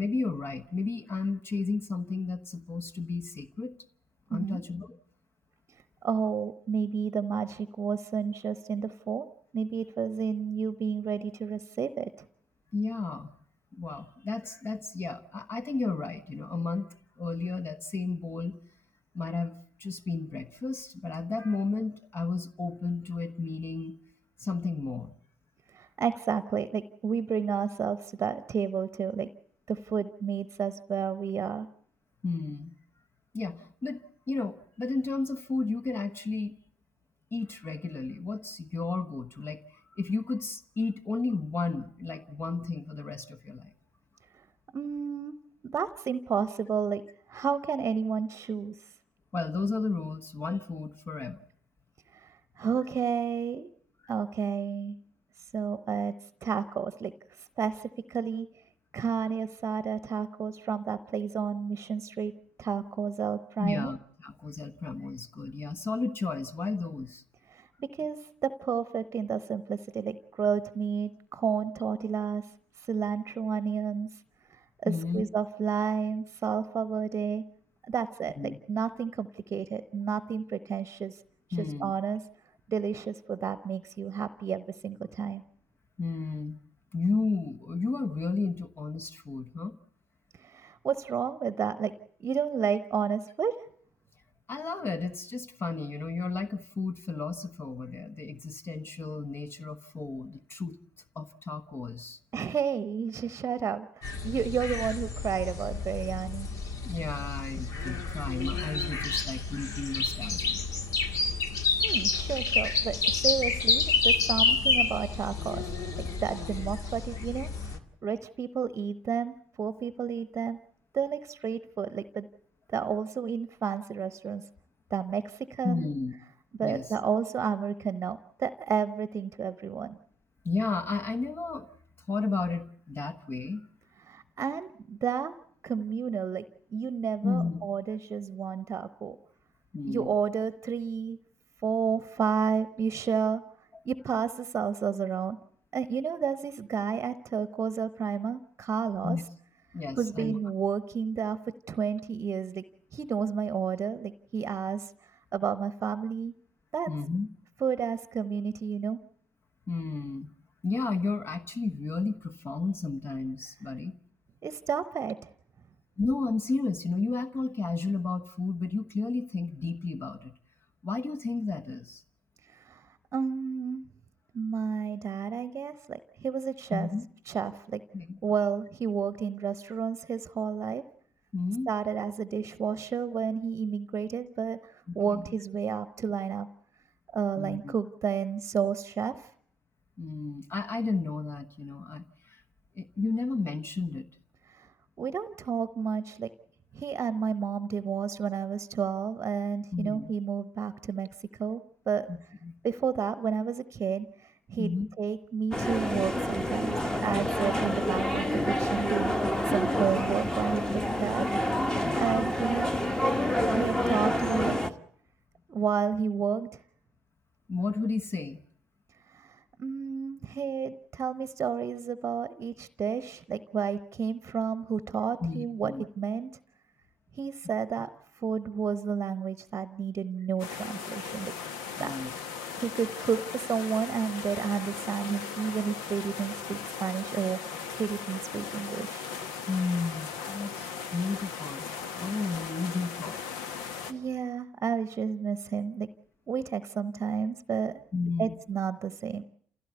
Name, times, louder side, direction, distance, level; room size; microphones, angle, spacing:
voice 1, 0.0-3.7 4.3-5.0 12.7-13.3 13.7-16.9 17.2-18.6 19.1-24.0 24.4-25.1 32.2-32.8 33.3-36.5 37.3-43.7 49.3-51.4 63.6-64.0 64.2-67.2 74.8-75.3 78.4-78.6 81.5-81.9 86.0-86.6 86.9-89.7 94.5-100.8 101.1-102.2 106.8-110.6 125.6-126.1 126.6-126.9 130.4-131.7 132.1-133.7 137.2-137.7 139.7-140.1 149.0-149.2 149.7-150.3 156.9-157.3 159.7-160.3 160.6-163.9 166.0-170.3 170.8-172.0 176.7-177.0 177.9-178.2 181.3-181.7 184.9-185.3 187.4-187.7 190.0-192.4 192.8-194.0 199.7-200.1 202.1-202.6 204.6-204.9 208.3-208.7 211.8-212.2 217.5-218.4 225.2-225.8 227.7-227.8 231.8-232.1 239.5-241.7 242.0-243.2 247.9-248.4, left 4 dB, 35° left, 1.3 m, -33 dB
voice 2, 4.3-4.6 6.0-9.3 9.5-12.1 25.7-29.3 29.7-31.7 44.7-45.4 45.6-47.0 47.3-48.9 52.1-53.7 54.1-55.0 55.5-57.1 57.4-58.5 58.9-62.3 62.6-63.9 67.5-74.2 74.5-77.4 77.9-81.2 81.6-82.2 82.7-85.4 90.3-91.9 92.2-93.6 102.3-106.5 111.8-115.7 116.0-120.6 120.9-122.3 122.7-124.4 124.9-125.9 126.6-130.0 134.1-135.3 135.6-136.4 136.7-139.2 139.9-141.2 141.6-143.4 143.8-145.4 145.7-149.2 150.0-151.4 151.7-152.6 152.9-156.3 156.7-156.9 157.6-159.0 164.4-165.2 172.4-173.8 174.3-176.9 177.3-177.8 178.2-180.8 181.7-186.5 187.1-189.3 194.5-194.7 195.0-196.3 196.7-201.1 201.4-202.1 202.6-211.3 212.0-212.7 213.5-214.6 215.5-216.6 219.1-226.3 227.1-227.9 228.1-231.3 231.8-231.9 232.6-237.4 237.8-239.1 242.0-242.2 243.8-245.9 246.3-247.8 248.2-249.2, right 7 dB, 45° right, 0.9 m, -31 dB
sound 1, 104.0-117.8, left 4 dB, 55° left, 2.1 m, -29 dB
sound 2, 205.5-214.7, left 1 dB, 10° left, 1.5 m, -28 dB
sound 3, 230.4-243.9, left 6 dB, 75° left, 1.4 m, -38 dB
29.0 x 16.0 x 8.2 m
hypercardioid pair, 50°, 7 cm